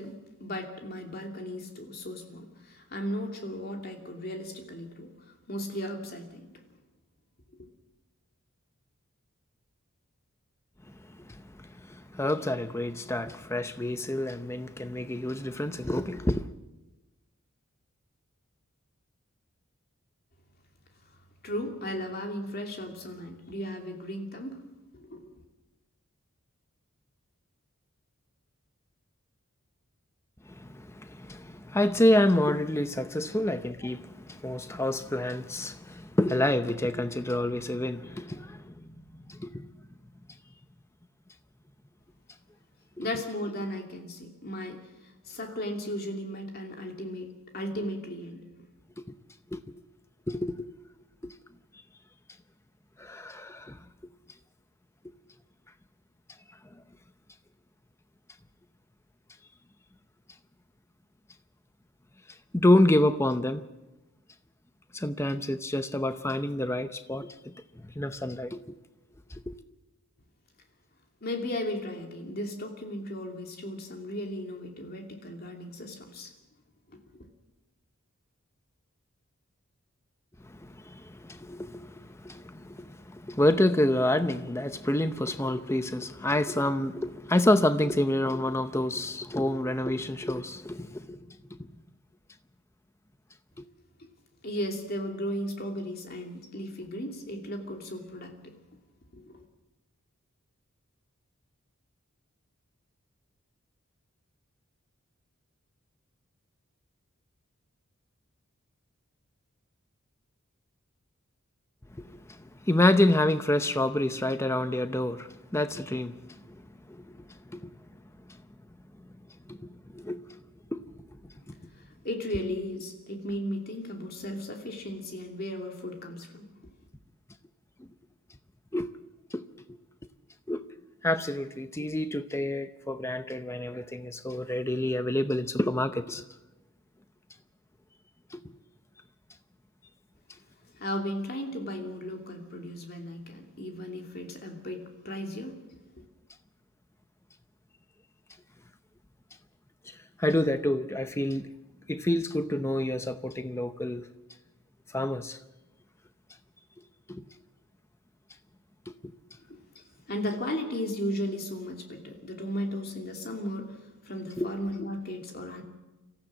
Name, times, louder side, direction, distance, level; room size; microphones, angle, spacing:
voice 1, 0.0-5.1 5.5-6.5 21.4-24.6 24.9-25.4 43.0-44.9 45.2-48.4 71.2-76.3 76.9-77.0 94.0-94.1 94.4-98.5 99.1-99.4 122.0-126.4 140.7-145.5 146.0-146.1 159.5-165.6, left 1 dB, 45° left, 2.8 m, -36 dB
voice 2, 11.2-16.4 30.5-38.7 39.1-39.7 49.5-49.6 50.3-50.6 51.2-51.3 53.0-53.8 62.5-63.6 64.9-68.6 69.3-69.5 80.5-91.2 93.6-93.7 112.1-116.2 116.5-116.6 116.9-117.2 117.5-117.7 119.5-119.6 119.9-120.2 120.7-120.8 121.5-121.6 128.7-128.9 129.3-129.5 130.5-130.6 131.0-136.2 138.3-138.5 149.9-151.5 151.9-154.1 154.9-155.4 157.1-157.2 158.9-159.1 164.4-164.5, left 1 dB, 10° left, 0.7 m, -28 dB
24.0 x 15.0 x 7.6 m
head